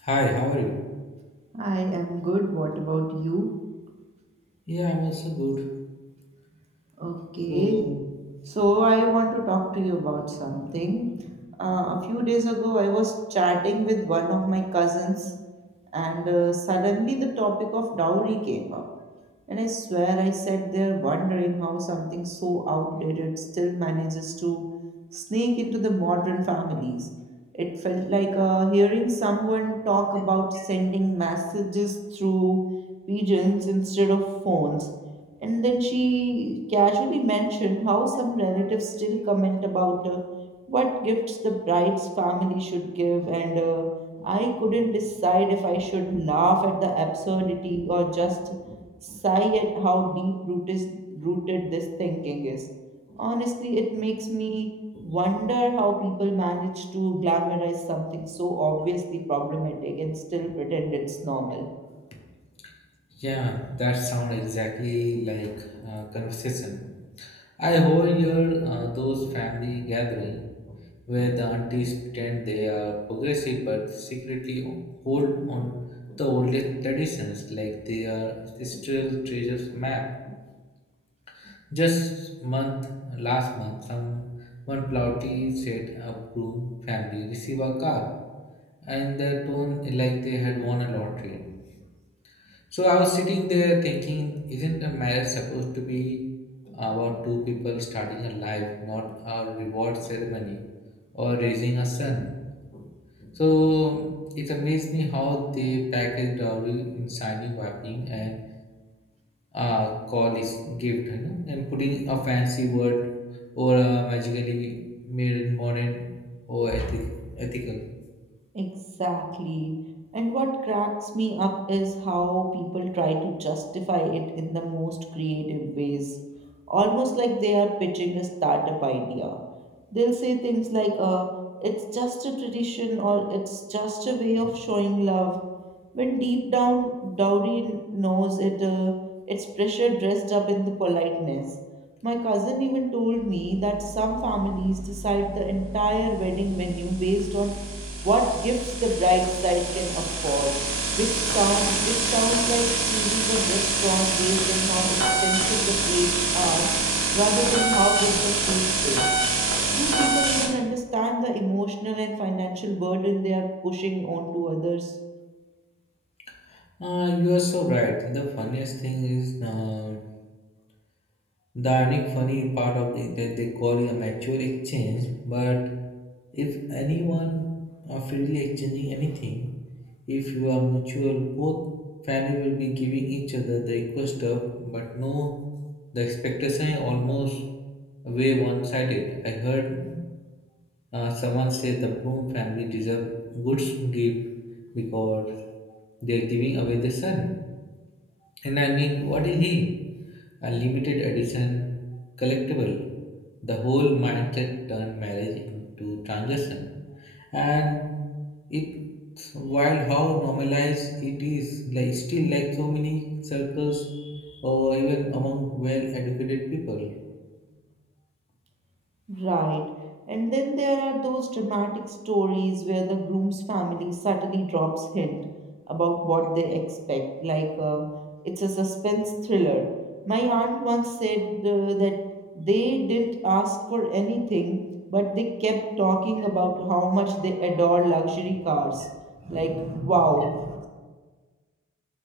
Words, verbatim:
Hi, how are you? I am good. What about you? Yeah, I'm also good. Okay. So, So I want to talk to you about something. Uh, a few days ago, I was chatting with one of my cousins, and uh, suddenly the topic of dowry came up. And I swear I sat there wondering how something so outdated still manages to sneak into the modern families. It felt like uh, hearing someone talk about sending messages through pigeons instead of phones. And then she casually mentioned how some relatives still comment about uh, what gifts the bride's family should give, and uh, I couldn't decide if I should laugh at the absurdity or just sigh at how deep rooted, rooted this thinking is. Honestly, it makes me wonder how people manage to glamorize something so obviously problematic and still pretend it's normal. yeah, that sounds exactly like a conversation. I overhear uh, those family gathering where the aunties pretend they are progressive but secretly hold on the oldest traditions like they are still treasures map. Just month, last month, some one plotty said a broom family receive a car, and their tone like they had won a lottery. So I was sitting there thinking, isn't a marriage supposed to be about two people starting a life, not a reward ceremony or raising a son? So it amazed me how they package dowry in shiny wrapping and uh, call is gift, you know, and putting a fancy word or uh, magically made in modern or ethic, ethical. Exactly. And what cracks me up is how people try to justify it in the most creative ways, almost like they are pitching a startup idea. They'll say things like, uh, it's just a tradition or it's just a way of showing love, when deep down, Dowry knows it, uh, it's pressure dressed up in the politeness. My cousin even told me that some families decide the entire wedding menu based on what gifts the bride's side can afford, which sound which sounds like choosing a restaurant based on how expensive the plates are rather than how good the food tastes. Do people even understand the emotional and financial burden they are pushing onto others? Uh, you are so right. The funniest thing is uh, the ironic funny part of the that they call it a mature exchange, but if anyone are freely exchanging anything, if you are mutual, both family will be giving each other the equal stuff, but no, the expectation is almost way one-sided. I heard uh, someone say the Bloom family deserve good gift because they're giving away the son. And I mean, what is he? A limited edition collectible. The whole mindset turned marriage into transaction. And it's wild how normalized it is. Like still like so many circles or even among well educated people. Right. And then there are those dramatic stories where the groom's family subtly drops hint about what they expect, like uh, it's a suspense thriller. My aunt once said uh, that they didn't ask for anything, but they kept talking about how much they adore luxury cars. Like, wow,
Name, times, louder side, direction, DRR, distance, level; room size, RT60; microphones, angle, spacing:
voice 1, 0.0-0.8 4.7-5.6 7.5-8.1 49.1-49.2 54.9-55.0 63.2-66.9 67.2-70.4 70.7-70.8 71.1-74.8 75.0-75.8 76.1-78.3 78.6-80.3 81.4-82.7 83.0-84.3 84.7-88.1 88.9-91.4 92.7-96.2 96.7-100.6 101.1-102.3 102.7-102.8 103.2-104.1 104.4-108.4 109.5-113.0 113.6-114.7 115.1-116.0 116.5-117.8 166.5-170.0 171.5-175.6 176.3-177.5 177.8-179.5 180.1-181.6 182.1-185.3 185.9-187.4 188.0-190.0 190.9-194.2 194.7-195.2 196.0-197.3 198.4-199.7 200.4-201.7 202.2-202.8 203.4-206.7 207.0-207.9 208.5-208.7 209.2-216.9, left 1 dB, 30° left, 2 dB, 0.5 m, -26 dB
voice 2, 1.5-3.5 7.0-7.8 8.5-11.3 11.6-15.3 15.9-18.8 19.5-24.6 25.1-27.1 27.5-32.6 33.1-34.9 35.4-40.2 40.7-43.9 44.2-48.4 49.2-52.6 53.2-54.7 55.0-61.7 118.5-119.7 120.1-126.0 126.7-129.4 129.9-131.3 131.6-135.4 135.9-138.9 139.3-141.4 142.0-147.5 148.0-150.5 150.9-156.1 156.3-156.7 157.1-159.1 159.7-164.9 219.1-219.6 220.1-225.2 225.7-226.6 226.9-227.8 228.2-229.7 230.1-232.0 232.3-234.6 234.9-238.9 239.2-240.7, right 2 dB, 35° right, 5 dB, 0.4 m, -25 dB
sound 1, 143.6-160.5, right 3 dB, 80° right, 0.7 m, -26 dB
6.3 x 2.1 x 3.1 m, 1.3 s
head